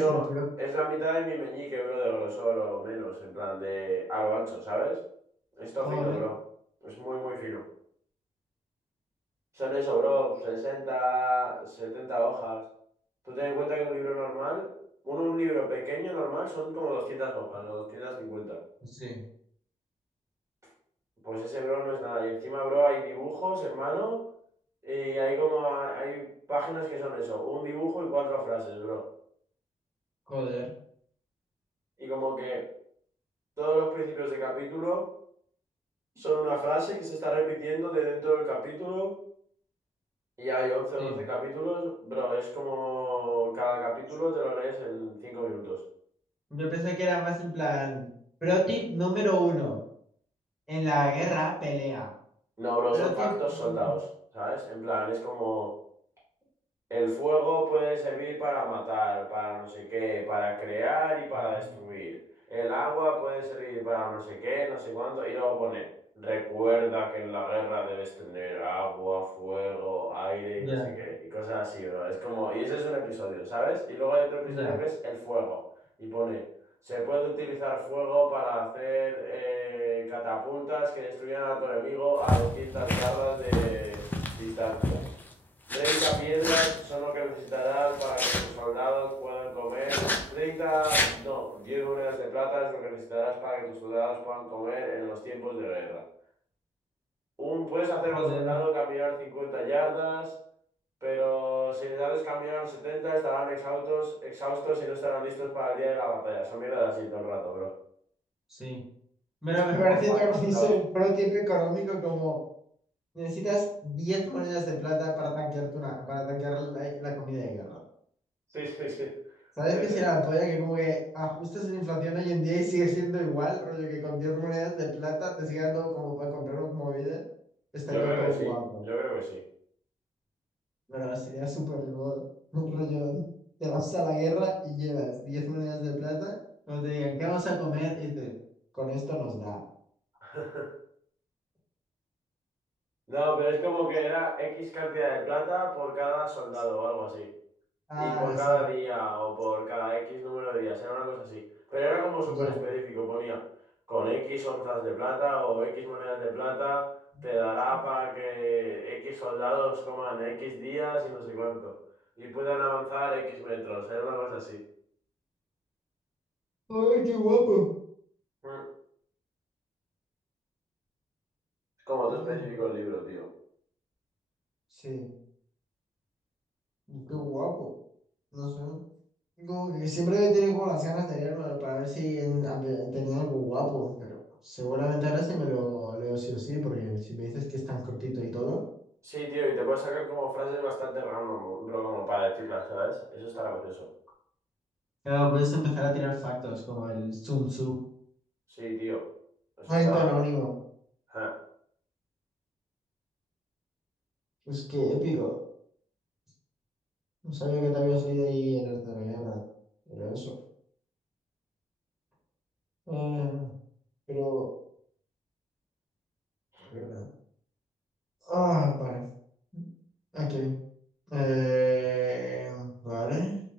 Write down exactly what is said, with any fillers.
Es la mitad de mi meñique, bro, de grosor o menos, en plan de a lo ancho, ¿sabes? Esto fino, bro. Es muy, muy fino. Son eso, bro, sesenta, setenta hojas. Tú ten en cuenta que un libro normal, un, un libro pequeño normal son como doscientas hojas, o doscientas cincuenta. Sí. Pues ese, bro, no es nada. Y encima, bro, hay dibujos, hermano, y hay como, hay páginas que son eso, un dibujo y cuatro frases, bro. Joder. Y como que todos los principios de capítulo son una frase que se está repitiendo de dentro del capítulo. Y hay once o doce capítulos, bro, es como cada capítulo te lo lees en cinco minutos. Yo pensé que era más en plan, pro tip número uno, en la guerra pelea. No, bro, son factos soldados, ¿sabes? En plan, es como, el fuego puede servir para matar, para no sé qué, para crear y para destruir. El agua puede servir para no sé qué, no sé cuánto, y luego pone... Recuerda que en la guerra debes tener agua, fuego, aire y no yeah. sé qué, y cosas así, bro. Es como, y ese es un episodio, ¿sabes? Y luego hay otro episodio yeah. que es el fuego. Y pone, se puede utilizar fuego para hacer eh, catapultas que destruyan a tu enemigo a doscientas yardas de distancia. treinta piedras son lo que necesitarás para que tus soldados puedan comer. treinta, no, diez monedas de plata es lo que necesitarás para que tus soldados puedan comer en los tiempos de guerra. Un, puedes hacer a un soldado caminar cincuenta yardas, pero si les haces caminar setenta estarán exhaustos, exhaustos y no estarán listos para el día de la batalla. Son mierdas así todo el rato, bro. Sí. Pero me parece que hizo un pro tip económico como... Necesitas diez monedas de plata para tanquear, una, para tanquear la, la comida de guerra. Sí, sí, sí. ¿Sabes qué será la polla? Que como que ajustas la inflación hoy en día y sigue siendo igual, rollo que con diez monedas de plata te sigue dando como para comprar un móvil. Está yo creo que sí, guapo. Yo creo que sí. Pero sería súper god. Un rollo, te vas a la guerra y llevas diez monedas de plata, cuando te digan, ¿qué vamos a comer? Y te, con esto nos da. No, pero es como que era X cantidad de plata por cada soldado o algo así. Ah, y por cada sí. día o por cada X número de días, era una cosa así. Pero era como súper específico, ponía con X onzas de plata o X monedas de plata te dará para que X soldados coman X días y no sé cuánto. Y puedan avanzar X metros, era una cosa así. ¡Ay, qué guapo! Mm. Como todo específico el libro, tío. Sí. Qué guapo. No sé. Como que siempre he tenido como las ganas de leerlo para ver si tenía algo guapo, pero seguramente ahora sí me lo leo sí o sí, porque si me dices que es tan cortito y todo. Sí, tío, y te puedes sacar como frases bastante random, bro, como para decirlas, ¿sabes? Eso está gracioso. Claro, puedes empezar a tirar factos como el Sun Tzu. Sí, tío. Ay, está... anónimo. Ah. Pues qué épico. No sabía que te habías leído ahí en el de la guerra. Pero eso. Eh, pero. Ah, vale. Aquí. Eh, vale.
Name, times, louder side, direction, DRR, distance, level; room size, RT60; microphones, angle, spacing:
voice 1, 0.0-0.4 5.8-6.2 18.8-19.2 30.3-30.7 41.0-41.2 46.5-48.1 48.4-49.8 50.7-52.1 52.9-53.3 53.6-53.9 70.6-70.9 74.5-74.7 86.5-86.6 98.1-98.5 108.5-108.8 109.4-112.4 113.1-117.8 119.6-127.2 127.7-128.8 130.9-132.2 132.5-133.2 133.6-136.3 136.7-138.3 138.7-139.6 147.9-148.6 152.2-152.5 166.7-167.6 172.1-172.5 174.8-175.1 176.9-177.7 178.3-178.8 179.4-184.2 184.4-188.6 195.0-197.8 199.7-200.5 204.5-205.4 207.2-209.4 209.9-210.3 212.9-213.5 214.1-214.5 216.7-217.1 218.3-219.0 219.5-219.6 220.1-220.6 221.1-223.4, equal, ahead, -6 dB, 1.4 m, -29 dB
voice 2, 0.6-5.0 5.6-6.3 6.8-7.6 9.5-12.6 13.2-14.7 15.0-18.6 21.2-24.2 24.8-29.0 32.0-32.6 33.6-35.1 36.2-39.1 40.4-45.8 52.6-54.1 54.3-55.7 56.9-62.2 62.5-65.9 66.1-75.6 76.0-76.4 76.8-84.0 84.4-85.0 85.7-96.0 97.4-100.3 101.0-107.7 109.8-110.2 110.5-110.7 116.5-116.6 118.5-119.1 119.7-120.0 127.9-128.5 128.8-129.4 140.2-140.7 143.1-147.3 148.0-151.4 151.7-153.4 153.9-156.9 157.2-161.7 162.2-164.6 168.4-168.7 171.9-173.2 177.1-177.3 189.0-193.8 198.6-199.0 199.6-200.2 201.1-201.3 216.5-216.6, right 1 dB, 25° right, -6 dB, 1.4 m, -30 dB
sound 1, 82.2-85.2 85.7-86.8 87.8-88.4 89.9-90.2 90.7-91.1, left 1 dB, 15° left, 0.4 m, -28 dB
3.6 x 2.6 x 3.6 m, 0.63 s
wide cardioid pair, 160°, 13 cm